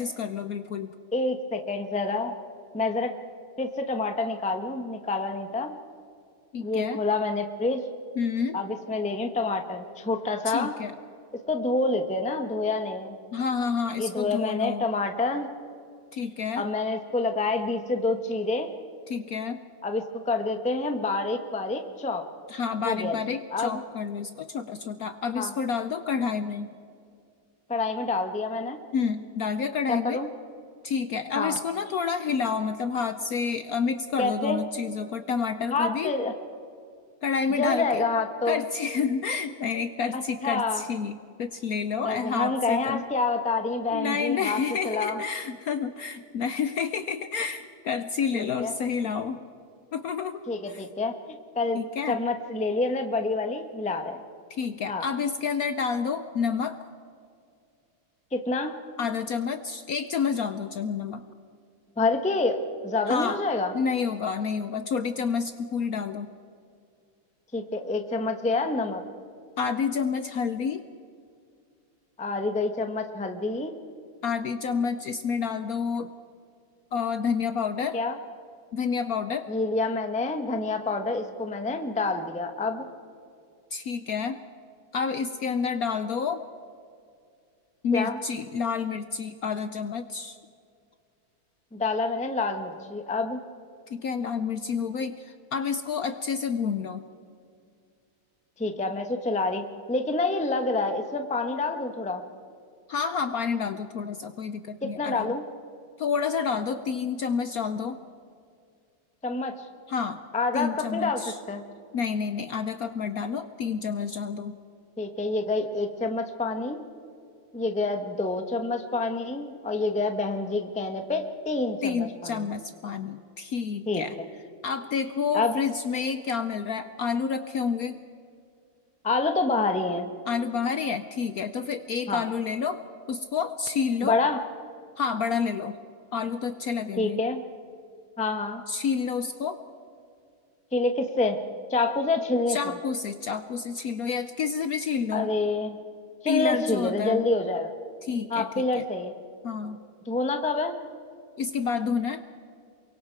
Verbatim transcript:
Practice कर लो बिल्कुल। एक सेकंड जरा, मैं जरा फ्रिज से टमाटर निकालूं, निकाला नहीं था। ये खोला मैंने फ्रिज, अब इसमें ले रही हूँ टमाटर छोटा सा। ठीक है, इसको धो लेते हैं ना, धोया नहीं। हाँ हाँ हाँ, ये धोया मैंने टमाटर। ठीक है, अब मैंने इसको लगाए बीच से दो चीरे। ठीक है, अब इसको कर देते हैं बारीक बारीक चॉप। हाँ, बारीक बारीक चॉप कर लो इसको छोटा छोटा। अब हाँ। इसको डाल दो कढ़ाई में। कढ़ाई में डाल दिया मैंने। हम्म डाल दिया कढ़ाई में। ठीक है, अब हाँ। इसको ना थोड़ा हिलाओ, मतलब हाथ से मिक्स कर दो दोनों चीजों को, टमाटर को भी कढ़ाई में डाल के। करछी नहीं, करछी अच्छा। करछी कुछ ले लो हाथ से। आज क्या बता रही बहन? नहीं नहीं नहीं, करछी ले लो और सही हिलाओ। ठीक है ठीक है, कल चम्मच ले लिया हमने बड़ी वाली, हिला रहे। ठीक है, अब इसके अंदर डाल दो नमक। कितना? आधा चम्मच, एक चम्मच डाल दो चलो नमक भर के। ज्यादा हाँ, नहीं हो जाएगा? नहीं होगा नहीं होगा, छोटी चम्मच पूरी डाल दो। ठीक है, एक चम्मच गया नमक। आधी चम्मच हल्दी। आधी गई चम्मच हल्दी। आधी चम्मच इसमें डाल दो धनिया पाउडर। क्या? धनिया पाउडर ये लिया मैंने, धनिया पाउडर इसको मैंने डाल दिया। अब ठीक है, अब इसके अंदर डाल दो मिर्ची, लाल मिर्ची आधा चम्मच डाला मैंने लाल मिर्ची। अब ठीक है, लाल मिर्ची हो गई। अब इसको अच्छे से भून लो। ठीक है, मैं इसको चला रही, लेकिन ना ये लग रहा है, इसमें पानी डाल दूं थोड़ा? हाँ हाँ, पानी डाल दो थोड़ा सा, कोई दिक्कत नहीं है। कितना डालूं? थोड़ा सा डाल दो, तीन चम्मच डाल दो। चम्मच? हाँ, आधा कप डाल सकते हैं? नहीं नहीं नहीं, आधा कप मत डालो, तीन चम्मच डाल दो। ठीक है, ये गई एक चम्मच पानी, ये गया दो चम्मच पानी, और ये गया बहन जी कहने पे तीन तीन चम्मच पानी। ठीक है, अब देखो फ्रिज में क्या मिल रहा है। आलू रखे होंगे? आलू तो बाहर ही है। आलू बाहर ही है, ठीक है, तो फिर एक हाँ। आलू ले लो, उसको छील लो। बड़ा? हाँ, बड़ा ले लो, आलू तो अच्छे लगेंगे। ठीक है, हाँ हाँ, छील लो उसको। छीले किससे? चाकू से छीलने? चाकू से, चाकू से छीलो या किसी से भी छील लो। अरे पीलर जो होता है, जल्दी हो जाएगा। ठीक है, पीलर से। हाँ, धोना कब है? इसके बाद धोना है।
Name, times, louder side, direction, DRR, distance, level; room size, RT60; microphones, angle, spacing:
voice 1, 0.0-0.9 6.5-7.0 8.2-8.6 10.5-10.9 13.3-14.8 16.1-16.6 19.1-19.6 22.5-26.7 28.9-30.2 30.8-36.1 37.2-38.0 38.5-43.0 43.9-49.4 49.9-50.4 50.7-50.8 51.7-52.2 54.5-56.8 59.0-61.2 63.1-63.4 63.7-66.3 69.6-70.8 74.2-76.1 76.9-78.0 78.7-79.5 83.7-84.4 84.9-86.4 87.8-90.4 93.9-97.1 102.9-105.3 106.0-108.0 109.9-110.2 110.5-111.4 111.9-114.6 121.8-124.1 124.6-128.0 130.3-132.8 133.1-134.2 135.0-135.8 136.1-137.2 138.7-139.6 142.5-145.3 146.2-147.2 148.0-148.8 149.4-149.8 151.4-152.2, left 6 dB, 75° left, 10 dB, 0.8 m, -29 dB
voice 2, 1.1-2.3 2.7-3.2 3.6-5.7 6.6-7.8 8.5-10.7 11.5-13.2 14.0-15.5 16.6-18.7 19.8-22.3 22.8-23.2 23.5-23.8 25.4-25.5 27.7-28.8 29.9-30.3 31.3-31.6 34.2-34.6 35.7-36.3 37.6-38.6 40.1-40.8 42.0-45.2 48.3-48.7 50.5-51.1 51.5-51.8 52.1-54.2 54.9-55.1 58.3-58.7 62.0-63.7 67.5-69.0 72.2-73.7 77.9-78.1 79.5-82.9 87.9-88.2 91.7-93.4 98.6-102.2 104.8-105.4 109.2-109.7 110.3-111.6 115.0-116.8 117.5-122.5 123.9-124.0 125.3-125.6 129.0-130.1 132.1-132.2 134.0-134.4 137.0-137.4 138.2-138.6 140.7-141.4 141.7-142.7 145.1-145.8 146.2-147.7 148.3-149.1 150.0-150.7, left 3 dB, 5° left, 6 dB, 0.8 m, -27 dB
28.0 x 23.5 x 4.7 m, 2.4 s
omnidirectional pair, 2.4 m